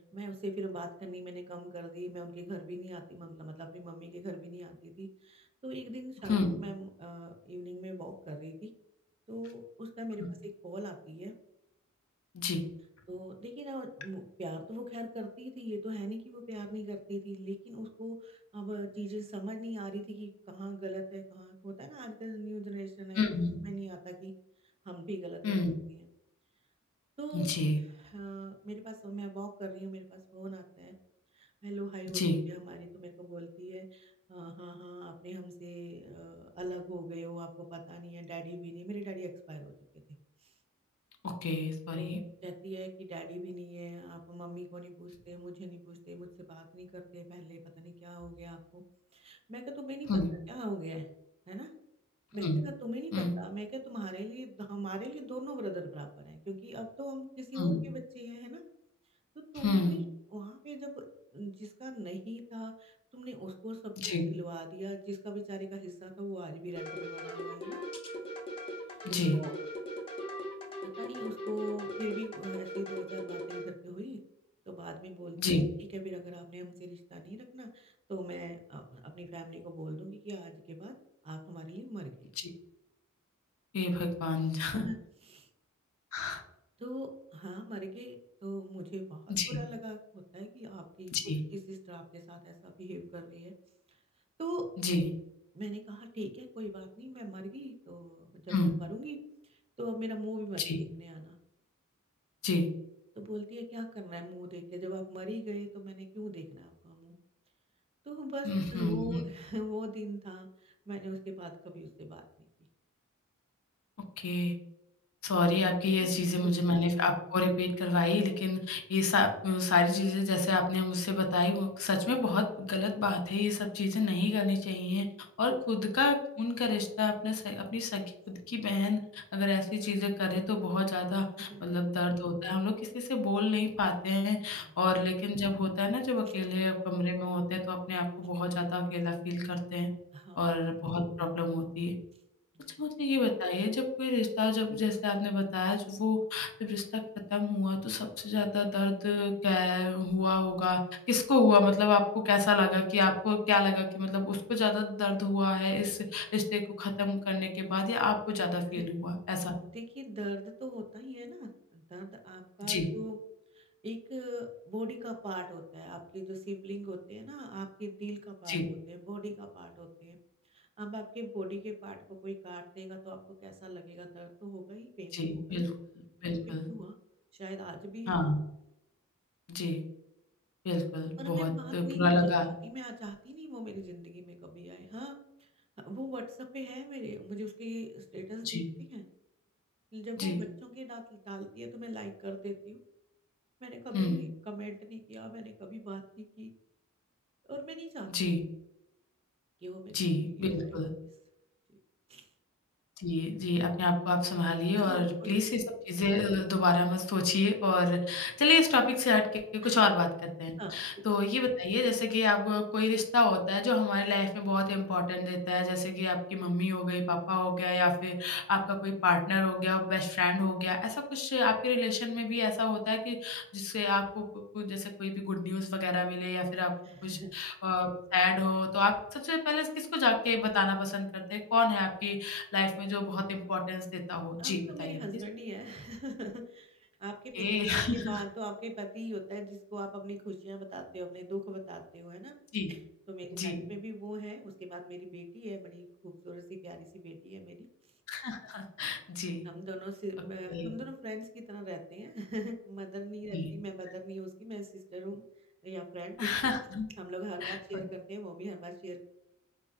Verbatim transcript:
मैं उससे फिर बात करनी मैंने कम कर दी, मैं उनके घर भी नहीं आती, मतलब मतलब अपनी मम्मी के घर भी नहीं आती थी। तो एक दिन शाम को हुँ, मैं अ, इवनिंग में वॉक कर रही थी, तो उस टाइम मेरे हुँ। पास एक कॉल आती है। जी। तो देखिए ना, मु प्यार तो वो ख़ैर करती थी, ये तो है नहीं कि वो प्यार नहीं करती थी, लेकिन उसको अब चीज़ें समझ नहीं आ रही थी कि कहाँ गलत है, कहाँ होता है ना, आजकल न्यू जनरेशन है, हुँ, इनको हुँ। समझ नहीं आता कि हम भी गलत हो हुँ। सकते हैं। तो जी, हाँ, मेरे पास मैं वॉक कर रही हूँ, मेरे पास फ़ोन आता है, हेलो हाय जी। होती है हमारी, तो मेरे को बोलती है अ, हाँ, हाँ, आपने हमसे अ, अलग हो गए हो, आपको पता नहीं है, डैडी भी नहीं, मेरे डैडी एक्सपायर हो चुके थे। ओके, तो सॉरी। कहती है कि डैडी भी नहीं है, आप मम्मी को नहीं पूछते, मुझे नहीं पूछते, मुझसे बात नहीं करते पहले, पता नहीं क्या हो गया आपको? मैं कहा तुम्हें नहीं हुँ, पता क्या हो गया है, है ना? मैंने हुँ, कहा तुम्हें नहीं हुँ, पता, मैं कहा तुम्हारे लिए हमारे लिए दोनों ब्रदर बराबर हैं, क्योंकि अब तो हम किसी और हुँ, के बच्चे हैं, है ना? तो तुमने हुँ। वहाँ पे जब जिसका नहीं था, तुमने उसको सब कुछ जी, दिलवा दिया, जिसका बेचारे का हिस्सा था वो आज भी रेंट पे पड़ा हुआ है, है ना? जी। तो पता नहीं उसको फिर भी अ, ऐसे ही दो चार बातें इधर पे हुई, तो बाद में बोलती है, जी, "ठीक है, फिर अगर आपने हमसे रिश्ता नहीं रखना, तो मैं अ, अपनी फैमिली को बोल दूँगी कि आज के बाद आप हमारे लिए मर गए।" जी। हे भगवान! है ना? तो हाँ, मर गए, तो मुझे बहुत बुरा जी, लगा, होता है कि आपकी खुद जी, की सिस्टर आपके साथ ऐसा बिहेव कर रही है। तो जी। मैंने कहा, "ठीक है, कोई बात नहीं, मैं मर गई, तो जब मैं हुँ, मरूँगी, तो अब मेरा मुँह भी मत जी, देखने आना।" जी, तो बोलती है, "क्या करना है मुँह देख के? जब आप मर ही गए तो मैंने क्यों देखना है आपका मुँह?" तो बस हुँ, वो हुँ। वो दिन था, मैंने उसके बाद कभी उससे बात नहीं की। ओके। सॉरी आपकी ये चीज़ें मुझे मैंने आपको रिपीट करवाई, लेकिन ये सा वो सारी चीज़ें जैसे आपने मुझसे बताई वो सच में बहुत गलत बात है, ये सब चीज़ें नहीं करनी चाहिए और खुद का खून का रिश्ता अपने स अपनी सगी खुद की बहन अगर ऐसी चीज़ें करे तो बहुत ज़्यादा मतलब दर्द होता है। हम लोग किसी से बोल नहीं पाते हैं और लेकिन जब होता है ना जब अकेले कमरे में होते हैं तो अपने आप को बहुत ज़्यादा अकेला फ़ील करते हैं हाँ, और बहुत प्रॉब्लम होती है। अच्छा मुझे ये बताइए जब कोई रिश्ता जब जैसे आपने बताया जब वो जब रिश्ता खत्म हुआ तो सबसे ज़्यादा दर्द क्या हुआ होगा? किसको हुआ मतलब आपको कैसा लगा कि आपको क्या लगा कि मतलब उसको ज़्यादा दर्द हुआ है इस रिश्ते को खत्म करने के बाद या आपको ज़्यादा फ़ील हुआ ऐसा? देखिए दर्द तो होता ही है ना, दर्द आपका जी। जो एक बॉडी का पार्ट होता है, आपके जो सिबलिंग होते हैं ना, आपके दिल का पार्ट जी। होते हैं, बॉडी का पार्ट होते हैं। अब आपके बॉडी के पार्ट को कोई काट देगा तो आपको कैसा लगेगा? दर्द तो होगा ही, पेन जी, तो होगा ही। बिल्कुल, मुझे बिल्कुल। भी हुआ, शायद आज भी है। हाँ, जी, बिल्कुल, पर मैं बहुत बात नहीं बुरा करना लगा। चाहती, मैं अ, चाहती नहीं वो मेरी ज़िंदगी में कभी आए। हाँ, वो व्हाट्सएप पे है मेरे, मुझे उसके स्टेटस जी, दिखते हैं। जब वो जी। बच्चों के डाल डालती है तो मैं लाइक कर देती हूँ। मैंने हुँ, कभी कमेंट नहीं किया, मैंने कभी बात नहीं की और मैं नहीं चाहती जी, कि वो मेरी जी, ज़िंदगी में आए बिल्कुल। वापस। जी। जी, जी, अपने आप को आप सँभालिए हाँ, और थोड़ी प्लीज़ ये सब चीज़ें अ, दोबारा मत सोचिए और चलिए इस टॉपिक से हट के कुछ और बात करते हैं। हाँ, ठीक तो ये बताइए जैसे कि अब कोई रिश्ता होता है जो हमारी लाइफ़ में बहुत इम्पोर्टेंट देता है, जैसे कि आपकी मम्मी हो गई, पापा हो गया या फिर आपका कोई पार्टनर हो गया, बेस्ट फ्रेंड हो गया, ऐसा कुछ आपके रिलेशन में भी ऐसा होता है कि जिससे आपको कु कु जैसे कोई भी गुड न्यूज़ वग़ैरह मिले या फिर आपको कुछ है। अ, सैड हो, तो आप सबसे पहले किसको जाके बताना पसंद करते हैं? कौन है आपकी लाइफ में जो बहुत इम्पोर्टेंस देता हो? अब जी, तो मेरे बताइए प्लीज़। हस्बैंड ही है। आपके ए पिता के बाद तो आपके पति ही होता है जिसको आप अपनी खुशियाँ बताते हो, अपने दुःख बताते हो, है ना? जी, तो मेरी जी। लाइफ में भी वो है, उसके बाद मेरी बेटी है, बड़ी खूबसूरत सी प्यारी सी बेटी है मेरी। जी, हम दोनों से मैं ओके, हम दोनों फ्रेंड्स की तरह रहते हैं। मदर नहीं जी। रहती, मैं मदर नहीं हूँ उसकी, मैं सिस्टर हूँ या फ्रेंड। हम लोग हर बात शेयर करते हैं, वो भी हर बात शेयर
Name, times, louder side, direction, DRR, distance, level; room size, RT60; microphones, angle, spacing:
voice 1, 0.1-8.7 9.3-11.3 13.1-23.2 23.6-24.3 24.8-25.6 25.9-26.1 27.2-27.5 28.0-30.9 31.3-32.2 32.5-39.7 41.9-48.8 49.1-50.1 50.5-51.1 51.5-51.7 52.3-58.6 59.5-60.0 60.3-61.0 61.3-67.8 69.0-69.1 69.3-69.5 71.0-74.2 74.7-75.6 75.9-80.9 81.2-82.3 84.6-85.0 85.2-85.5 86.8-88.2 88.4-93.5 94.4-94.7 95.5-99.2 99.5-100.6 101.0-101.4 103.2-107.2 108.0-112.2 116.0-116.1 116.4-116.5 125.5-125.6 131.4-131.7 134.6-134.7 140.1-140.4 142.7-142.8 158.7-158.9 159.6-163.2 163.5-168.6 168.9-170.2 170.5-175.6 176.2-176.3 176.7-177.0 177.4-178.2 181.2-182.3 182.6-185.5 185.9-188.6 188.9-189.0 189.9-192.8 193.6-196.5 197.4-198.1 199.6-200.0 200.4-200.8 202.1-202.3 204.7-205.4 209.6-209.8 210.6-210.7 226.8-227.3 234.4-237.3 237.9-242.3 242.7-242.8 243.1-247.7 249.4-255.2 255.6-256.4 257.0-259.0, right 1 dB, 30° right, 6 dB, 0.4 m, -42 dB
voice 2, 23.2-23.6 25.4-25.7 27.3-27.8 32.1-32.4 41.2-42.2 50.1-50.3 52.3-52.6 53.1-53.3 57.6-57.8 59.6-60.0 64.0-64.3 69.0-69.4 75.4-75.6 83.7-84.8 86.1-86.4 89.3-89.6 91.1-91.4 94.8-95.1 98.5-98.7 100.5-100.8 102.4-102.7 108.4-109.1 114.2-114.5 115.2-125.1 125.4-139.9 140.4-141.9 142.8-147.0 147.3-150.8 151.1-159.5 162.6-162.9 168.5-168.7 175.1-175.7 176.2-176.7 178.1-178.4 179.5-179.8 180.6-182.5 188.4-188.6 190.2-190.4 193.9-194.2 198.1-198.4 199.9-200.9 203.0-226.7 227.0-235.0 237.3-238.2 242.5-242.7 243.3-243.7 248.1-249.4 250.5-250.7 253.3-253.5 256.2-256.9 257.4-257.8, left 3 dB, 75° left, 5 dB, 0.5 m, -29 dB
sound 1, 66.8-73.7, equal, 25° left, 0.5 m, -40 dB
4.6 x 2.4 x 2.4 m, 0.84 s
head